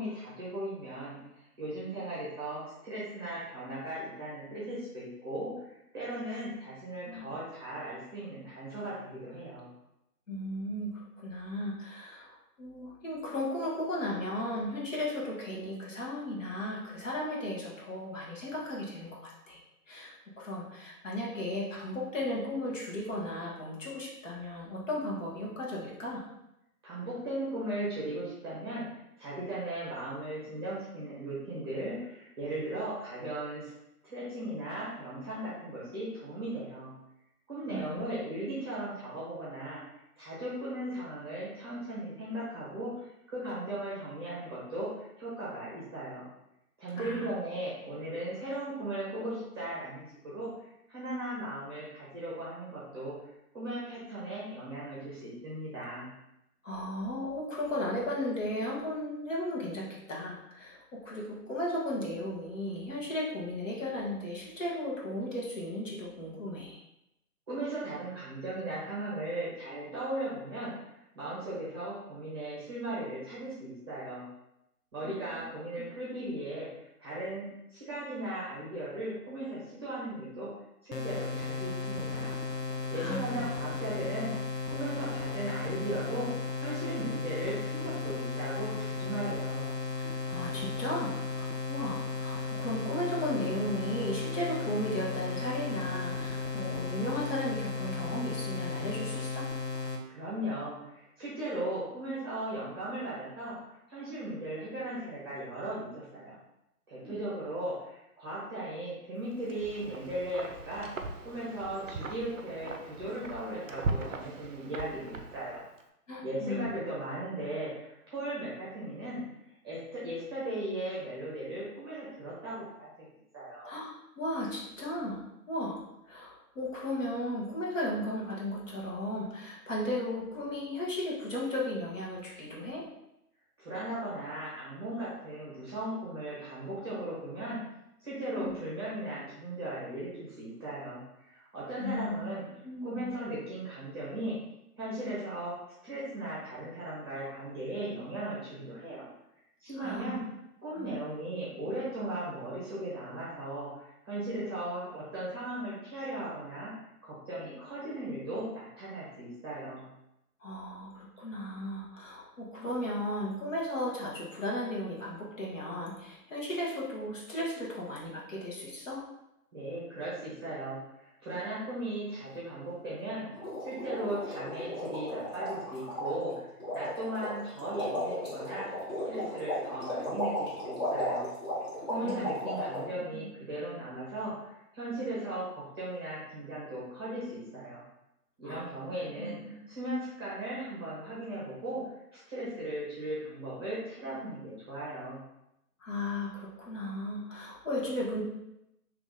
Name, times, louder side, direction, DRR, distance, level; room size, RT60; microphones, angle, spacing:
voice 1, 0.0-9.7 26.8-28.9 29.2-33.7 34.0-36.9 37.5-46.3 46.8-53.1 53.5-56.1 67.5-70.7 71.1-74.3 74.9-80.5 80.8-82.4 82.9-84.3 84.7-86.3 86.6-89.7 100.1-103.6 103.9-106.4 106.9-110.9 111.2-115.6 116.2-119.2 119.6-122.9 123.3-123.7 133.6-137.6 138.0-142.4 142.8-144.4 144.8-145.5 145.8-149.1 149.6-150.2 150.6-156.7 157.0-159.8 169.5-173.3 173.6-176.5 176.7-178.7 179.0-181.3 181.9-187.8 188.4-195.2, right 1 dB, 15° right, -8 dB, 0.9 m, -37 dB
voice 2, 10.3-19.6 19.9-26.2 37.7-38.0 47.0-47.3 56.6-66.8 75.1-75.5 75.8-75.9 82.9-83.8 89.9-99.5 107.0-107.2 116.1-116.7 123.6-125.2 125.5-132.8 138.3-138.5 141.8-142.3 142.6-143.1 149.8-150.2 150.7-150.9 160.4-169.0 182.0-182.4 183.1-183.3 188.4-188.6 189.2-189.6 195.8-198.2, left 1 dB, 50° left, -4 dB, 1.4 m, -35 dB
sound 1, 80.9-100.0, left 4 dB, 85° left, 0.8 m, -35 dB
Wind, 109.3-115.8, right 3 dB, 55° right, 0.6 m, -39 dB
sound 2, 173.3-182.8, equal, 30° left, 1.5 m, -35 dB
5.8 x 3.0 x 2.6 m, 0.86 s
figure-of-eight pair, 150°, 47 cm